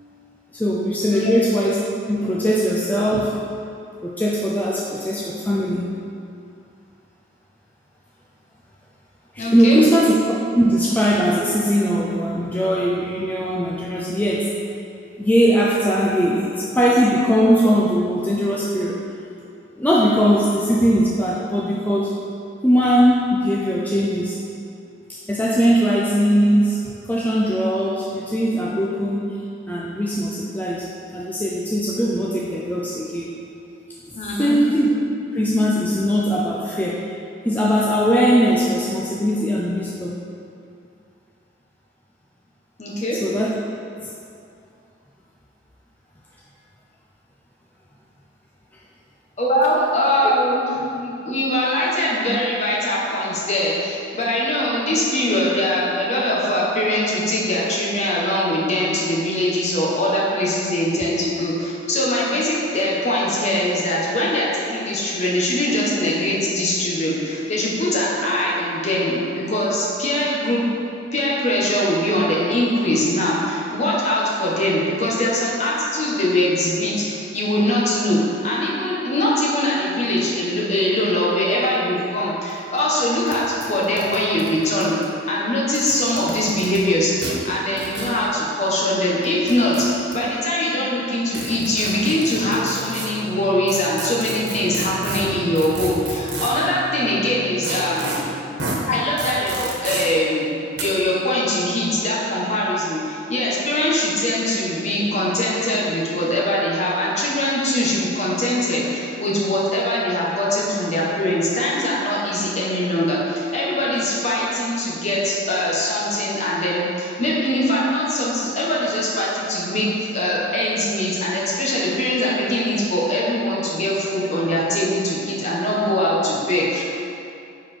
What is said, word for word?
So you celebrate wise, you protect yourself, protect others, protect your family. You know, Okay. Christmas is often described as a season of um, joy, reunion, and generosity. Yet, year after year, it quietly becomes one of the most dangerous periods. Not because the season is bad, but because human behavior changes. Excitement rises, caution drops, routines are broken, and risk multiplies. As we said, between some people will not take their drugs again. Spending Christmas is not about fear. It's about awareness, responsibility, and wisdom. So Okay. that Well, um, you've highlighted very vital points there. But I know in this period, um, a lot of uh, parents will take their children along with them to the villages or other places they intend to go. So my basic uh, point here is that when they are taking these children, they shouldn't just neglect these children. They should put an eye on them because peer group peer pressure will be on the increase now. Watch out for them because there are some attitudes they will exhibit you will not know, and even not even at the village alo- alone or wherever you've come. Also look out for them when you return and notice some of these behaviors, and then you know how to caution them. If not, by the time you don't look into it, you begin to have so many worries and so many things happening in your home. Another thing again is um I love that your um your your point you hit, that comparison. Yes, parents should tend to be contented with whatever they have, and children too should be contented with whatever they have gotten from their parents. Times are not easy any longer. Everybody's fighting to get uh, something, and then maybe in fact not something. Everybody's just fighting to make uh, ends meet, and especially parents are making it for everyone to get food on their table to eat and not go out to beg.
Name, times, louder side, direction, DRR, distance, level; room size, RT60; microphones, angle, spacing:
voice 1, 0.5-1.8 2.1-3.4 4.0-6.0 9.3-14.5 15.2-19.0 19.8-22.1 22.6-24.4 25.1-29.3 29.7-30.9 31.1-33.3 34.1-34.9 35.3-37.1 37.4-40.2 43.2-43.5 44.0-44.1 50.2-50.3, equal, 10° left, -5 dB, 0.5 m, -20 dB
voice 2, 9.4-9.8 34.1-34.6 42.8-43.2 49.4-70.6 71.1-85.0 85.3-98.2 98.9-126.8, left 1 dB, 40° left, -5 dB, 1.5 m, -22 dB
sound 1, 82.5-82.6 82.8-82.9 83.3-83.4 83.6-85.0 85.6-86.8 87.2-87.3 87.8-88.1 89.2-90.1 91.3-93.1 93.7-96.7 97.6-98.2 98.6-98.8 99.2-100.1 100.8-100.9, right 3 dB, 65° right, 1.5 m, -30 dB
sound 2, 92.0-98.3, right 1 dB, 35° right, 1.8 m, -39 dB
10.0 x 4.3 x 4.5 m, 2.6 s
head